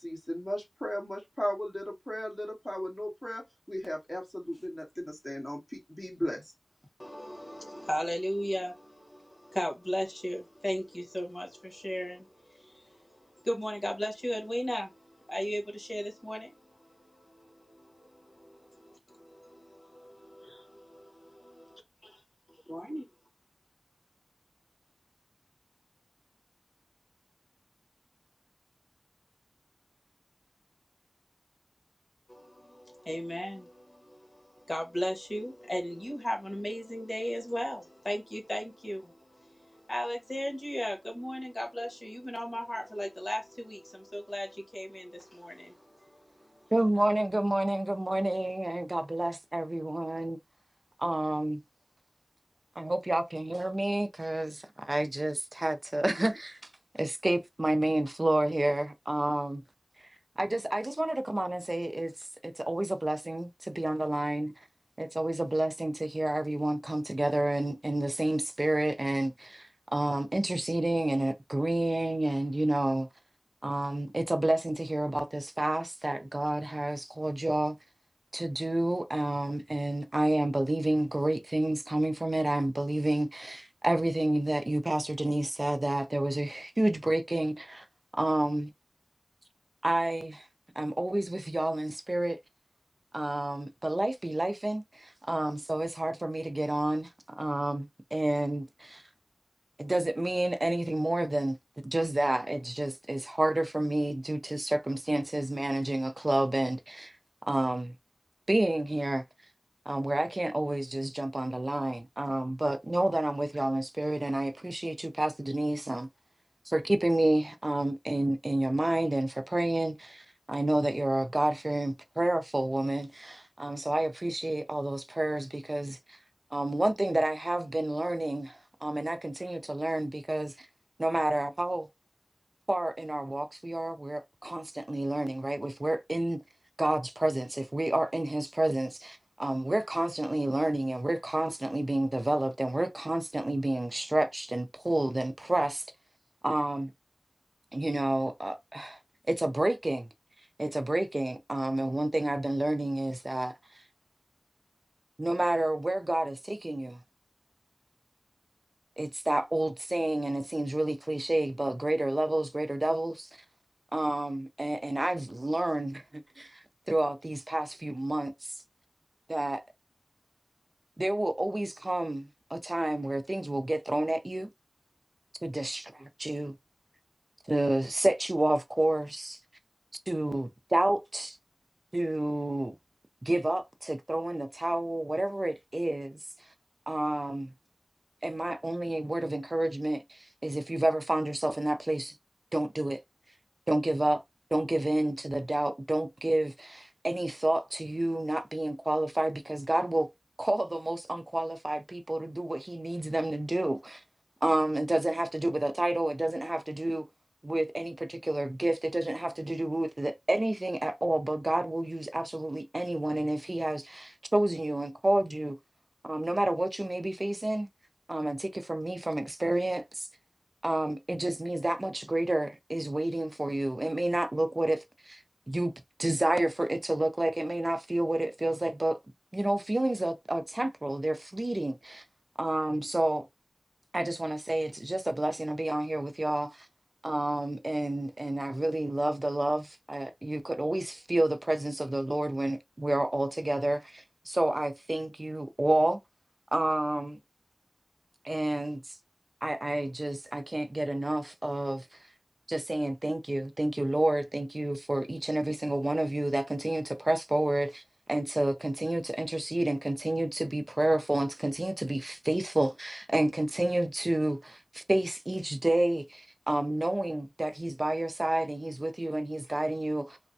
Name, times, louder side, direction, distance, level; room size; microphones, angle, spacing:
voice 1, 0.0-6.4, equal, 15° left, 1.5 m, -36 dB
voice 2, 7.0-21.6 22.7-23.0 32.3-46.7, equal, 45° left, 1.2 m, -37 dB
voice 3, 46.7-50.4 51.0-51.6 52.8-56.6 57.0-59.6 60.4-62.1 62.4-64.5 65.0-73.1 73.6-77.8 78.3-87.9 88.1-88.7 89.8-90.5 90.8-92.4 93.1-97.1 97.4-99.0 99.8-101.6 101.8-107.1 107.5-107.9 108.5-109.2 109.9-116.1 116.7-126.2 126.5-130.7 131.0-131.9 132.7-136.4 136.8-145.8 146.4-146.9 147.7-149.0 149.3-150.1 150.6-153.6 155.2-157.0 159.0-163.3 163.9-168.3 169.3-169.6 171.0-174.5 175.4-176.5 177.5-179.4 180.1-181.4 181.9-182.7 183.2-186.2 186.9-187.5 188.2-192.2 192.5-193.0 193.7-194.2 194.5-200.1 200.4-204.0 204.4-207.1 207.4-215.6 216.0-217.7 218.1-220.1 220.6-225.2 225.5-225.7 226.0-229.0 229.3-232.0 232.4-233.3 233.9-236.7 237.0-246.0 246.5-247.2 248.2-249.0 249.4-252.0 252.5-257.8 258.1-270.2, right 1 dB, 50° right, 0.4 m, -29 dB
3.3 x 2.1 x 2.6 m
wide cardioid pair, 40°, 0 cm